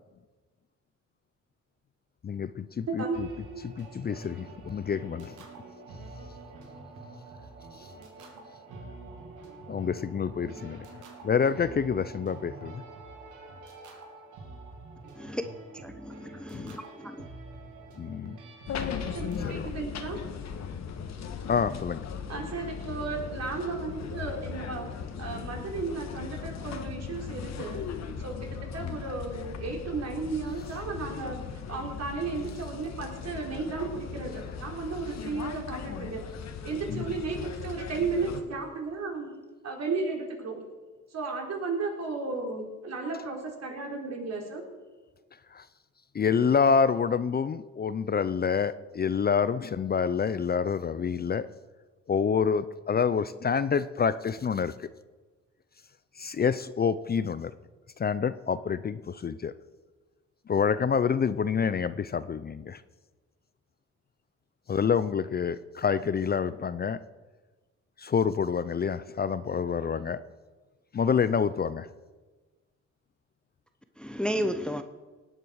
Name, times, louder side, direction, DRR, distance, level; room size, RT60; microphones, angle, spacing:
voice 1, 2.2-3.3 3.6-5.3 7.8-7.9 9.7-10.9 11.2-12.8 18.0-18.4 19.4-19.7 21.5-22.0 28.8-29.0 36.9-37.1 45.5-45.7 46.1-51.5 52.1-54.9 56.2-57.5 58.0-59.5 60.5-62.8 64.7-67.0 68.0-70.2 70.9-71.9, left 6 dB, 30° left, 14 dB, 0.5 m, -27 dB
voice 2, 2.9-3.2 3.5-3.6 19.1-20.2 22.3-24.9 25.2-27.8 28.2-36.2 36.6-39.3 39.6-40.6 41.1-44.6, right 4 dB, 60° right, 1 dB, 3.9 m, -34 dB
sound 1, 3.1-19.5, right 3 dB, 85° right, 2.5 m, -46 dB
voice 3, 15.7-17.3 74.0-74.8, equal, 5° left, 8 dB, 0.8 m, -33 dB
sound 2, 18.7-38.4, left 6 dB, 60° left, 1.6 m, -38 dB
18.5 x 8.1 x 6.4 m, 1.3 s
cardioid pair, 90°, 30 cm